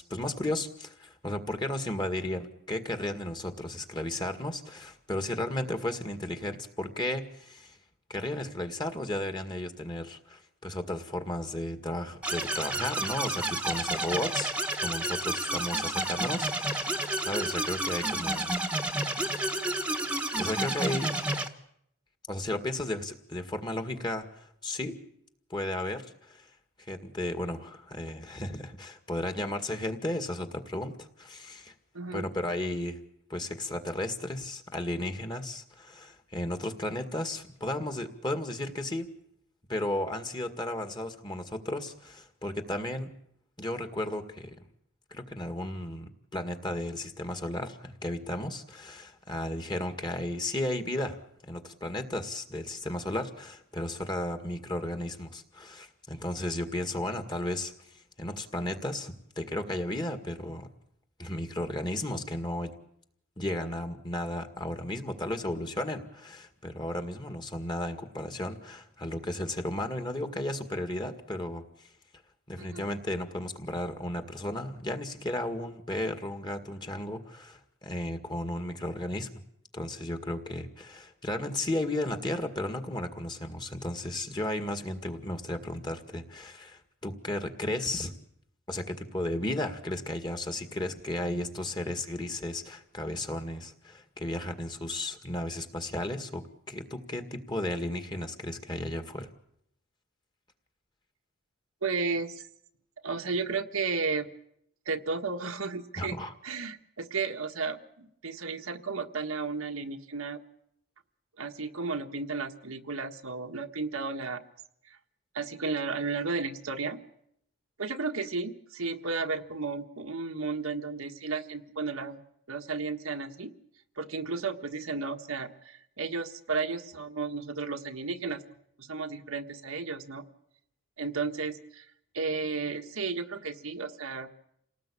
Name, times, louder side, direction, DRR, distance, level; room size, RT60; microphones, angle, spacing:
voice 1, 0.0-7.8 8.1-14.5 14.8-18.6 20.3-21.1 22.3-24.9 25.5-26.5 26.8-31.7 32.1-33.0 33.3-39.1 39.7-43.1 43.6-44.6 45.1-51.2 51.5-60.7 61.2-62.7 63.4-71.9 72.5-79.3 79.7-88.1 88.7-99.3 106.0-106.3, left 1 dB, 20° left, 7 dB, 2.0 m, -34 dB
Synth Loop - Wobble Wars, 12.2-21.5, right 1 dB, 5° right, 1.3 m, -30 dB
voice 2, 31.9-32.3 72.6-72.8 101.8-102.5 103.0-104.3 104.8-106.2 106.4-110.4 111.4-114.4 114.9-115.0 115.3-117.0 117.8-122.2 122.5-123.5 124.0-128.4 128.8-130.2 131.0-131.8 132.1-134.3, right 4 dB, 90° right, 5 dB, 1.5 m, -33 dB
28.5 x 18.5 x 8.6 m, 0.75 s
head